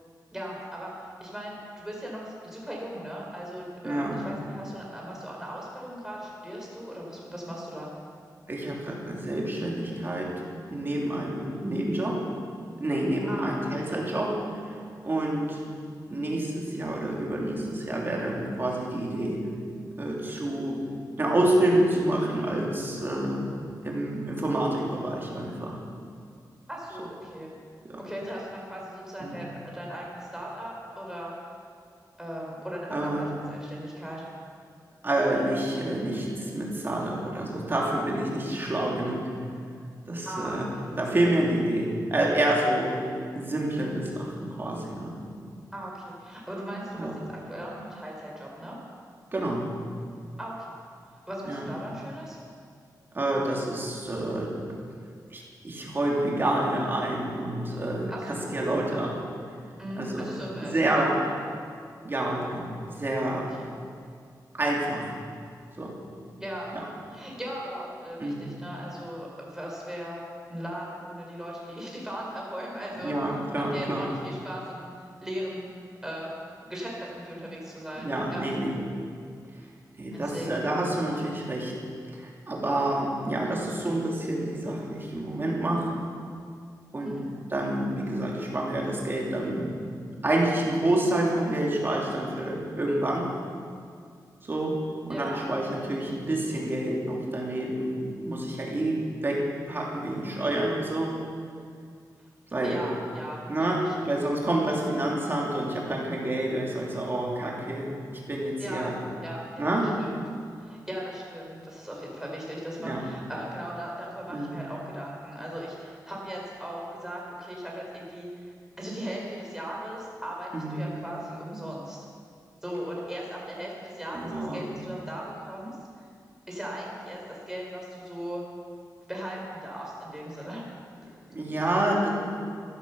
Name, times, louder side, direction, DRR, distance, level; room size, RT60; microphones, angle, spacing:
voice 1, 0.3-0.9 1.2-7.9 13.3-13.9 26.7-27.5 28.0-31.3 32.2-34.2 40.2-40.5 40.8-40.9 43.7-44.0 45.7-48.8 50.4-50.7 51.3-52.4 58.1-58.8 59.8-61.4 63.3-63.7 66.4-66.7 67.1-70.2 70.5-73.1 73.6-74.9 75.2-75.7 76.0-76.3 76.7-78.5 80.1-80.7 87.0-87.2 95.1-95.4 102.6-104.2 104.6-104.8 108.6-108.9 109.2-110.2 110.6-118.3 118.8-122.0 122.6-125.8 126.5-128.4 129.1-130.7, equal, 5° right, -3 dB, 4.0 m, -38 dB
voice 2, 3.8-4.2 8.5-10.3 10.7-12.2 12.8-14.6 15.0-15.6 16.1-19.4 20.0-20.8 21.2-23.5 23.8-25.8 27.8-28.0 29.2-29.4 32.9-33.3 35.0-39.3 40.1-40.7 41.0-43.0 43.3-45.2 47.0-47.1 49.3-49.7 51.5-51.7 53.1-54.5 55.3-59.1 60.0-60.3 60.6-61.1 62.0-63.5 64.5-65.1 65.8-65.9 66.7-66.8 68.2-68.4 72.9-74.0 78.0-78.8 80.0-81.7 82.1-85.9 86.9-87.1 87.5-89.7 90.2-93.3 94.4-94.8 95.1-101.1 102.5-102.8 103.5-109.0 109.6-109.9 112.8-113.0 114.3-114.5 120.5-120.8 124.1-124.6 131.3-132.1, right 1 dB, 30° right, -3 dB, 3.0 m, -28 dB
14.5 x 11.0 x 7.0 m, 2.2 s
wide cardioid pair, 130°, 7 cm